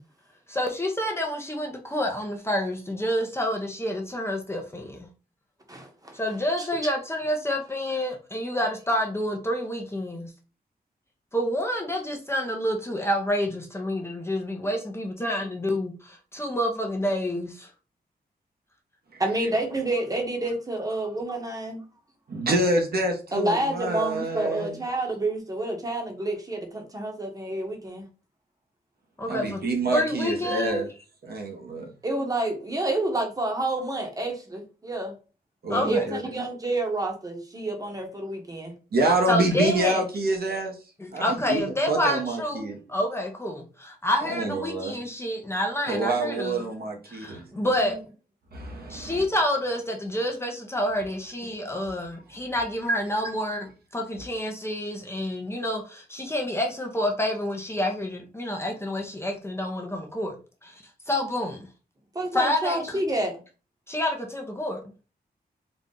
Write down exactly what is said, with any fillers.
So she said that when she went to court on the first, the judge told her that she had to turn herself in. So the judge said you got to turn yourself in and you got to start doing three weekends. For one, that just sounded a little too outrageous to me to just be wasting people's time to do two motherfucking days. I mean, they do that. They did that to uh, what her name? Judge, that's too Elijah Bones for uh, child abuse or what a child neglect. She had to come turn herself in every weekend. Okay, I be beating my kids' ass. I ain't gonna lie. It was like, yeah, it was like for a whole month, actually. Yeah. Oh, every time you get on jail roster, she up on there for the weekend. Y'all don't so be beating y'all kids' ass? Okay, if that part true, kids. Okay, cool. I heard the weekend shit, and I learned. Oh, I heard it on my kids. But she told us that the judge basically told her that she, um, he not giving her no more fucking chances, and you know she can't be asking for a favor when she out here, to, you know, acting the way she acting and don't want to come to court. So boom, what Friday she got? She got a contempt of court.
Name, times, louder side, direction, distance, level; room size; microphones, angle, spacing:
voice 1, 0.5-5.1 6.1-10.3 11.3-17.7 29.2-29.6 29.9-30.8 35.7-36.1 39.3-40.0 41.0-46.6 47.1-48.0 48.9-60.4 61.1-61.7 62.3-63.0 63.9-64.8, left 1 dB, 15° left, 0.6 m, -28 dB
voice 2, 5.7-6.2 6.6-6.7 19.2-21.8 23.3-28.1 32.0-35.1 35.7-38.7 47.5-47.7 62.1-63.4, right 2 dB, 20° right, 1.0 m, -29 dB
voice 3, 22.3-24.8 29.3-30.9 31.2-31.9 35.6-36.2 38.9-40.8 41.1-42.8 44.3-45.0 45.9-47.4 48.5-49.2, right 2 dB, 65° right, 1.0 m, -27 dB
4.0 x 2.4 x 3.7 m
wide cardioid pair, 150°, 17 cm